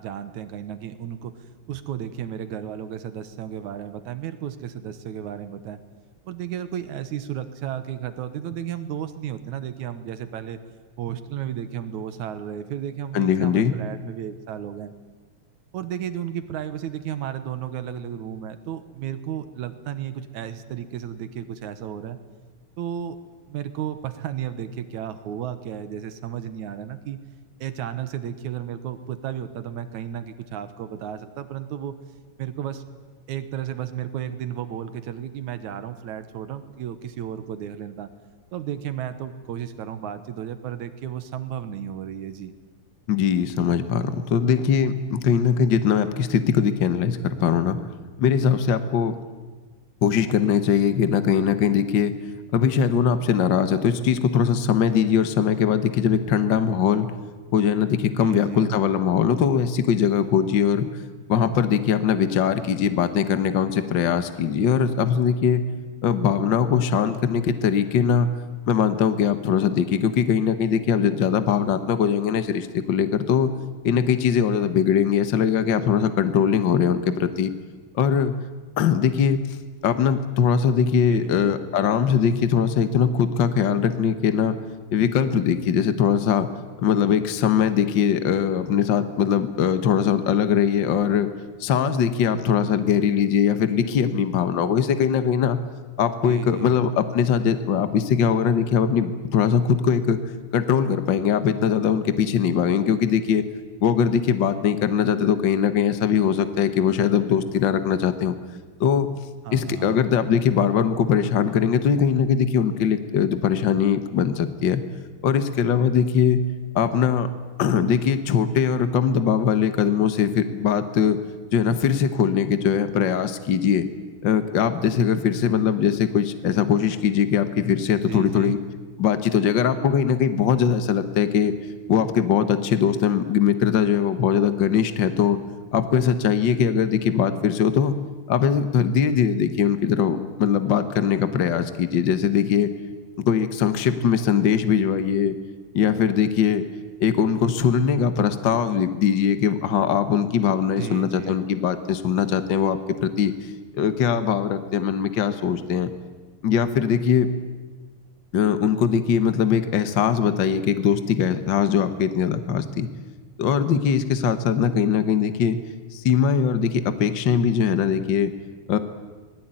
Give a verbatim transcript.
जानते हैं कहीं न कहीं उनको उसको देखिए मेरे घरवालों के सदस्यों के बारे में पता है, मेरे को उसके सदस्यों के बारे में पता है। और देखिए अगर कोई ऐसी सुरक्षा की खतरा होती है तो देखिए हम दोस्त नहीं होते ना, देखिए हम जैसे पहले हॉस्टल में भी देखिए हम दो साल रहे, फिर देखिए हम हाँ जी, जैसे हाँ जी। हमें फ्लैट में भी एक साल हो गए। और देखिए जो उनकी प्राइवेसी देखिए हमारे दोनों के अलग-अलग रूम है, तो मेरे को लगता नहीं है कुछ ऐ इस तरीके से तो देखिए कुछ ऐसा हो रहा है। तो मेरे को पता नहीं अब देखिए क्या हुआ क्या है? जैसे समझ नहीं आ रहा है ना कि अचानक से देखिए अगर मेरे को पता भी होता तो मैं कहीं न कहीं कुछ आपको बता सकता, परंतु वो मेरे को बस एक तरह से बस मेरे को एक दिन वो बोल के चल गए कि मैं जा रहा हूँ, फ्लैट छोड़ रहा हूँ कि वो किसी और को देख लेता। तो अब देखिए मैं तो कोशिश कर रहा हूँ बातचीत हो जाए, पर देखिए वो संभव नहीं हो रही है। जी। जी, समझ पा रहा हूँ। तो देखिए, कहीं न कहीं जितना मैं आपकी स्थिति को देखिए एनालाइज़ कर पा रहा हूँ ना, मेरे हिसाब से आपको कोशिश करना चाहिए कि ना कहीं न कहीं देखिए, अभी शायद वो ना आपसे नाराज़ है, तो इस चीज़ को थोड़ा-सा समय दीजिए और समय के बाद देखिए जब एक ठंडा माहौल हो जाए ना, देखिए कम जी, जी। व्याकुलता वाला माहौल हो, तो ऐसी कोई जगह खोजिए और वहाँ पर देखिए अपना विचार कीजिए, बातें करने का उनसे प्रयास कीजिए और आपसे देखिए अ, भावनाओं को शांत करने के तरीके ना मैं मानता हूँ कि आप थोड़ा-सा देखिए, क्योंकि कहीं न कहीं देखिए आप जब ज़्यादा भावनात्मक हो जाएँगे ना इस रिश्ते को लेकर, तो कहीं न कहीं चीज़ें और ज़्यादा बिगड़ेंगी। ऐसा लगेगा कि आप थोड़ा-सा कंट्रोलिंग हो रहे हैं उनके प्रति और देखिए आप ना थोड़ा-सा देखिए अ, आराम से देखिए, थोड़ा-सा एक तो ना खुद का ख़्याल रखने के ना विकल्प देखिए, जैसे थोड़ा-सा मतलब एक समय देखिए अ, अपने साथ मतलब अ, थोड़ा-सा अलग रहिए और साँस देखिए आप थोड़ा-सा गहरी लीजिए या फिर लिखिए अपनी भावनाओं को। इससे कहीं न कहीं ना आपको जी, एक जी। मतलब अपने साथ ज आप इससे क्या होगा ना, देखिए आप अपनी थोड़ा-सा खुद को एक कंट्रोल कर पाएँगे। आप इतना ज़्यादा उनके पीछे नहीं भागेंगे, क्योंकि देखिए वो अगर देखिए बात नहीं करना चाहते तो कहीं न कहीं ऐसा भी हो सकता है कि वो शायद अब दोस्ती ना रखना चाहते हों। तो हाँ, इसके हाँ। अगर आप देखिए बार-बार उनको परेशान करेंगे तो ये कहीं न कहीं देखिए उनके लिए अ, जो परेशानी बन सकती है। और इसके अलावा देखिए आप ना देखिए छोटे और कम दबाव वाले कदमों से फिर बात जो है ना फिर से खोलने के जो है प्रयास कीजिए। अ, आप जैसे अगर फिर से मतलब जैसे कुछ ऐसा कोशिश कीजिए कि आपकी फिर से है तो जी, जी। थोड़ी-थोड़ी बातचीत हो जाए। अगर आपको कहीं न कहीं बहुत ज़्यादा ऐसा लगता है कि वो आपके बहुत अच्छे दोस्त हैं, मित्रता जो है वो बहुत ज़्यादा घनिष्ठ है, तो आपको ऐसा चाहिए कि अगर देखिए बात फिर से हो तो आप ऐसे ध धीरे-धीरे देखिए उनकी तरफ मतलब बात करने का प्रयास कीजिए। जैसे देखिए कोई एक संक्षिप्त में संदेश भिजवाइए या फिर देखिए एक उनको सुनने का प्रस्ताव लिख दीजिए कि हाँ, आप उनकी भावनाएँ जी, सुनना चाहते हैं, जी। उनकी बातें सुनना चाहते हैं, वो आपके प्रति अ, क्या भाव रखते हैं, मन में क्या सोचते हैं। या फिर देखिए अ, उनको देखिए मतलब एक एहसास बताइए कि एक दोस्ती का एहसास जो आपके इतनी ज़्यादा ख़ास थी। तो और देखिए इसके साथ-साथ ना कहीं न कहीं देखिए सीमाएँ और देखिए अपेक्षाएँ भी जो है ना देखिए अ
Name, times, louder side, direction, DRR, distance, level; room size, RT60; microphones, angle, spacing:
voice 1, 0.0-1.3 1.7-5.8 6.2-10.6 11.0-14.9 15.7-22.2 22.8-23.2 23.5-27.2 27.6-32.0 32.4-32.8 33.3-38.1 38.5-42.5 58.2-58.8 81.1-81.5 96.2-96.7 109.4-110.0 128.1-128.6 150.8-151.4, right 10 dB, 85° right, 11 dB, 2.6 m, -33 dB
voice 2, 13.1-13.7 43.1-47.8 48.2-49.1 50.0-52.1 52.5-57.1 57.5-60.9 61.3-65.6 66.0-68.3 68.7-73.5 73.8-77.5 77.9-78.3 78.8-79.4 79.8-84.6 84.9-86.5 86.8-91.3 91.6-95.6 96.0-100.2 100.5-103.4 103.8-108.3 108.8-109.1 109.5-114.8 115.2-116.4 116.7-117.3 117.6-121.2 121.5-123.9 124.2-128.6 129.0-131.5 131.9-135.4 135.7-137.9 138.3-142.7 143.2-145.4 145.7-146.6 147.0-153.3 153.7-155.9 156.4-157.3 158.3-162.9 163.4-165.6 165.9-168.3 168.7-168.8, left 7 dB, 50° left, 10 dB, 1.5 m, -21 dB
25.5 x 20.5 x 9.1 m, 1.4 s
omnidirectional pair, 3.3 m